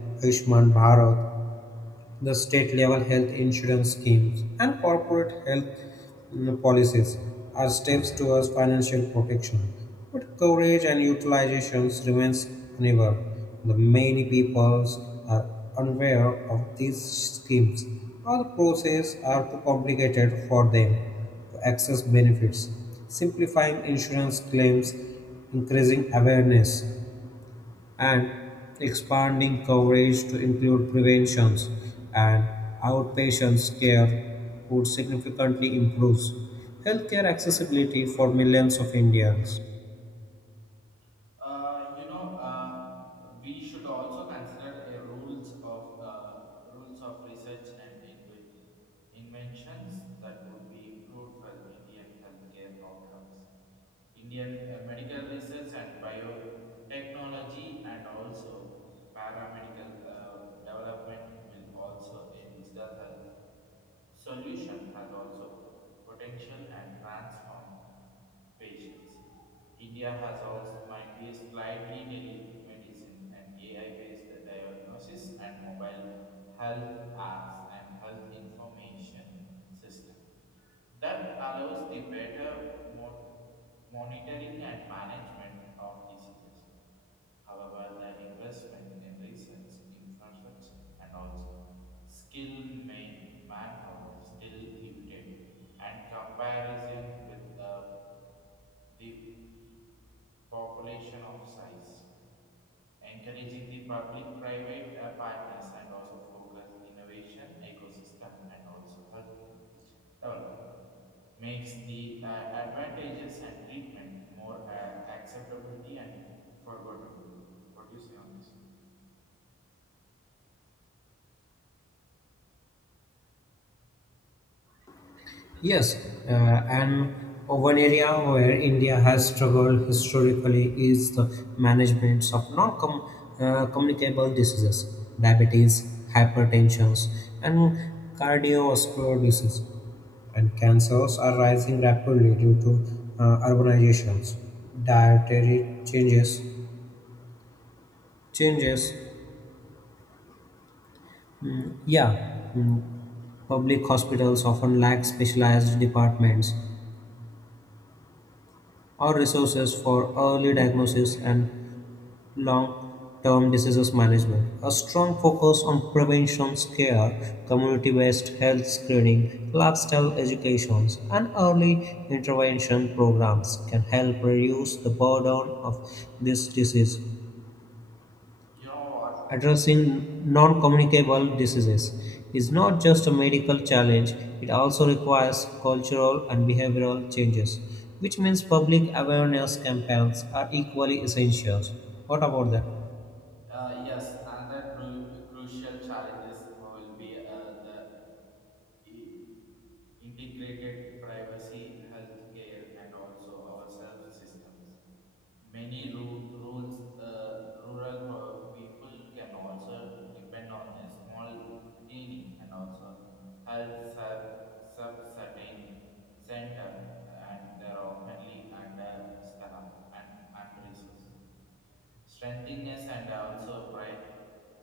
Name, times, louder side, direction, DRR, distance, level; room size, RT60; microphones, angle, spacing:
voice 1, 0.2-1.3 2.2-5.7 6.3-7.2 7.5-9.7 10.1-12.5 12.8-13.2 13.6-15.0 15.3-15.5 15.8-17.8 18.2-21.0 21.5-22.7 23.1-24.9 25.5-26.8 28.0-28.4 28.8-32.5 32.8-34.2 34.7-36.3 36.8-39.6 125.3-126.0 126.3-134.8 135.2-135.8 136.1-137.9 138.2-139.6 140.3-142.8 143.2-144.3 144.7-146.4 148.3-148.9 151.0-152.8 153.5-156.6 159.0-161.5 162.4-162.8 163.2-177.0 179.3-191.7 192.1-192.7, left 2 dB, 15° left, 11 dB, 0.5 m, -22 dB
voice 2, 41.4-48.5 49.1-53.2 54.1-56.4 56.9-58.7 59.1-63.2 64.1-65.6 66.1-67.7 68.6-69.5 69.8-76.1 76.5-79.4 79.8-80.2 80.7-83.2 83.9-86.5 87.4-89.6 89.9-91.4 92.1-95.3 95.7-97.9 99.0-99.3 100.5-102.0 103.0-109.3 110.2-110.5 111.4-116.2 116.6-117.3 117.7-118.5 124.9-125.7 149.2-149.7 178.5-179.2 193.4-198.0 198.8-199.2 200.0-204.6 205.4-211.5 211.9-213.0 213.4-214.3 214.7-215.7 216.2-221.0 222.1-224.1, right 1 dB, 75° right, 1 dB, 6.0 m, -42 dB
29.0 x 19.0 x 7.4 m, 2.6 s
head